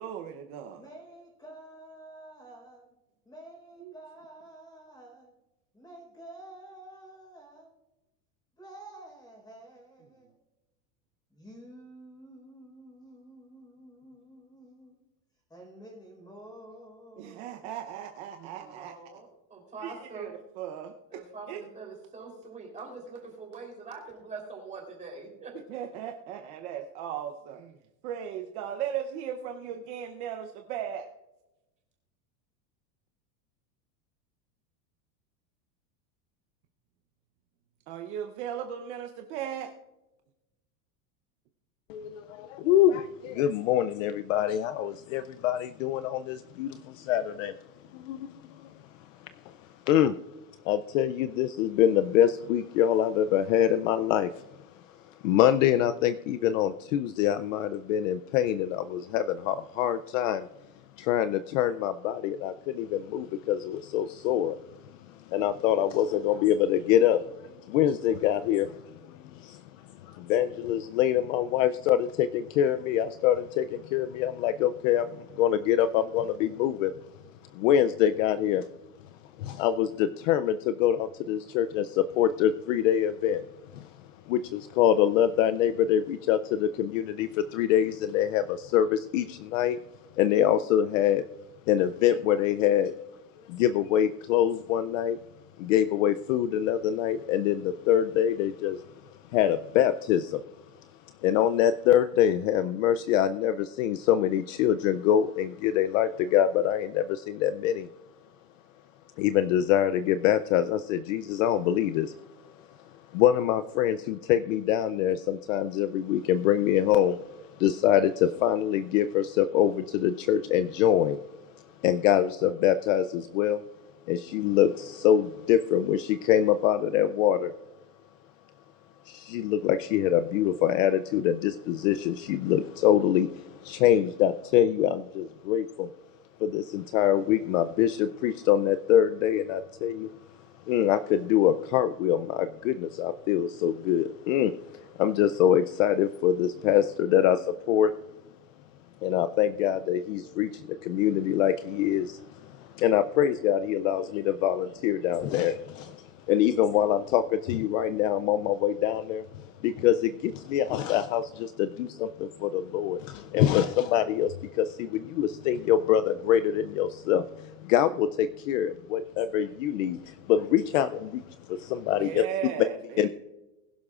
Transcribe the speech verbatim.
Glory to God. May God, may God, may God bless you and many more. Apostle, Apostle, that is so sweet. I'm just looking for ways that I can bless someone today. That's awesome. Praise God. Let us hear from you again, Minister Pat. Are you available, Minister Pat? Woo. Good morning, everybody. How is everybody doing on this beautiful Saturday? Mm. I'll tell you, this has been the best week, y'all, I've ever had in my life. Monday, and I think even on Tuesday, I might have been in pain, and I was having a hard time trying to turn my body, and I couldn't even move because it was so sore. And I thought I wasn't going to be able to get up. Wednesday got here. Evangelist Lena, my wife, started taking care of me. I started taking care of me. I'm like, okay, I'm going to get up. I'm going to be moving. Wednesday got here. I was determined to go down to this church and support their three-day event, which is called a Love Thy Neighbor. They reach out to the community for three days, and they have a service each night. And they also had an event where they had give away clothes one night, gave away food another night, and then the third day they just had a baptism. And on that third day, have mercy, I never seen so many children go and give their life to God, but I ain't never seen that many even desire to get baptized. I said, Jesus, I don't believe this. One of my friends who take me down there sometimes every week and bring me home decided to finally give herself over to the church and join, and got herself baptized as well. And she looked so different when she came up out of that water. She looked like she had a beautiful attitude and disposition. She looked totally changed. I tell you, I'm just grateful for this entire week. My bishop preached on that third day, and I tell you, mm, I could do a cartwheel. My goodness, I feel so good. Mm, I'm just so excited for this pastor that I support, and I thank God that he's reaching the community like he is. And I praise God he allows me to volunteer down there. And even while I'm talking to you right now, I'm on my way down there because it gets me out of the house just to do something for the Lord and for somebody else. Because, see, when you esteem your brother greater than yourself, God will take care of whatever you need. But reach out and reach for somebody else who may be in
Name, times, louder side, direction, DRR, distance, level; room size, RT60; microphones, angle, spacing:
voice 1, 0.0-0.8 3.8-3.9 17.2-18.9 19.8-21.6 25.7-27.7 28.0-31.1 37.9-39.7 171.9-173.1, right 9 dB, 45° right, 4 dB, 0.8 m, -37 dB
voice 2, 0.7-2.9 3.2-5.3 5.7-7.7 8.6-10.4 11.3-15.0 15.5-17.7, right 1 dB, 10° left, 0 dB, 4.2 m, -49 dB
voice 3, 18.5-20.3 21.1-25.5, right 4 dB, 15° right, 1 dB, 3.5 m, -43 dB
voice 4, 41.9-47.5 47.9-48.3 49.9-50.2 50.7-54.3 55.2-60.5 61.0-64.6 65.3-68.7 69.1-69.6 70.1-76.9 77.5-78.7 79.4-83.4 83.7-83.9 84.3-89.8 90.2-91.2 91.7-92.9 93.5-95.2 95.6-98.8 99.3-100.4 101.2-107.9 109.2-112.1 113.1-121.2 121.8-123.6 124.1-127.5 129.1-135.9 136.4-140.1 140.7-144.5 144.8-147.9 149.0-171.2 171.5-172.3 172.6-172.7 173.0-173.1, left 10 dB, 55° left, 12 dB, 0.5 m, -25 dB
21.0 x 11.5 x 2.4 m, 0.99 s
supercardioid pair, 160°, 49 cm